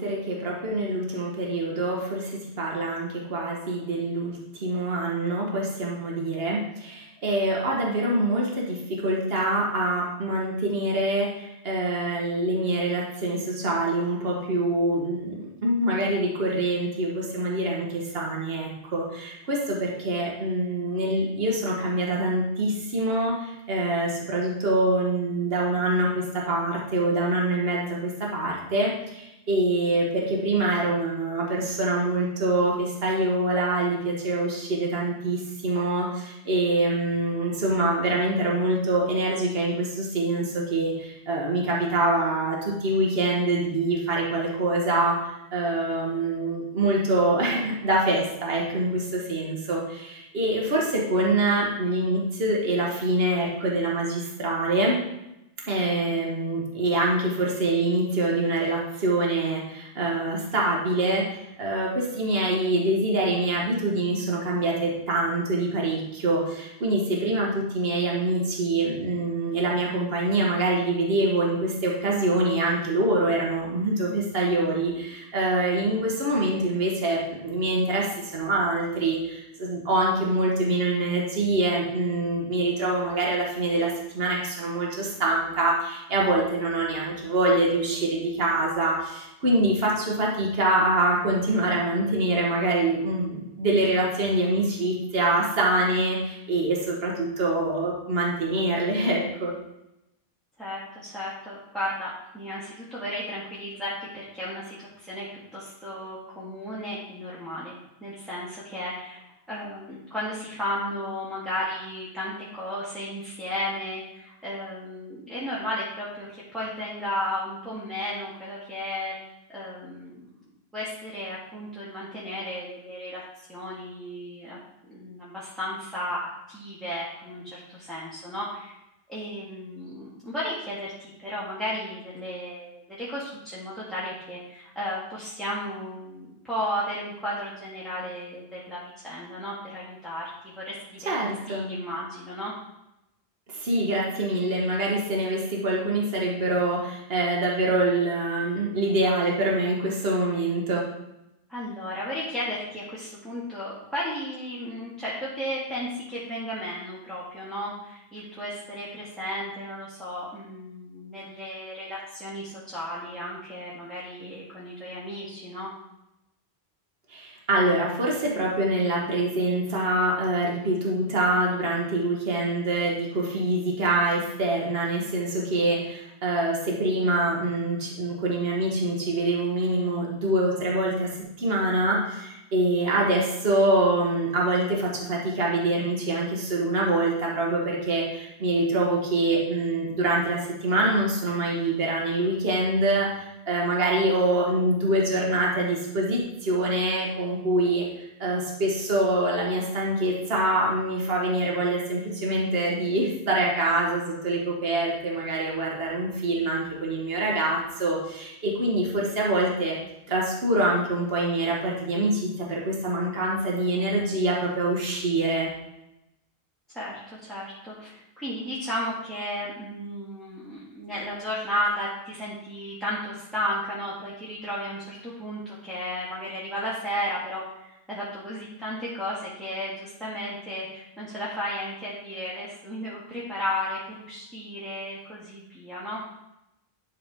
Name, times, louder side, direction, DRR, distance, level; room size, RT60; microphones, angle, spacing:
voice 1, 0.0-55.0 55.7-99.5 141.0-141.7 143.5-150.9 167.1-197.8 198.2-209.7 210.1-215.5, right 2 dB, 70° right, -2 dB, 1.6 m, -25 dB
voice 2, 100.6-105.3 105.5-107.7 108.0-119.1 119.5-120.2 120.7-123.2 123.5-124.6 124.9-126.2 126.5-128.8 129.1-142.5 151.5-165.7 216.7-236.0, left 1 dB, ahead, -8 dB, 1.8 m, -34 dB
11.0 x 4.7 x 3.6 m, 0.87 s
omnidirectional pair, 1.1 m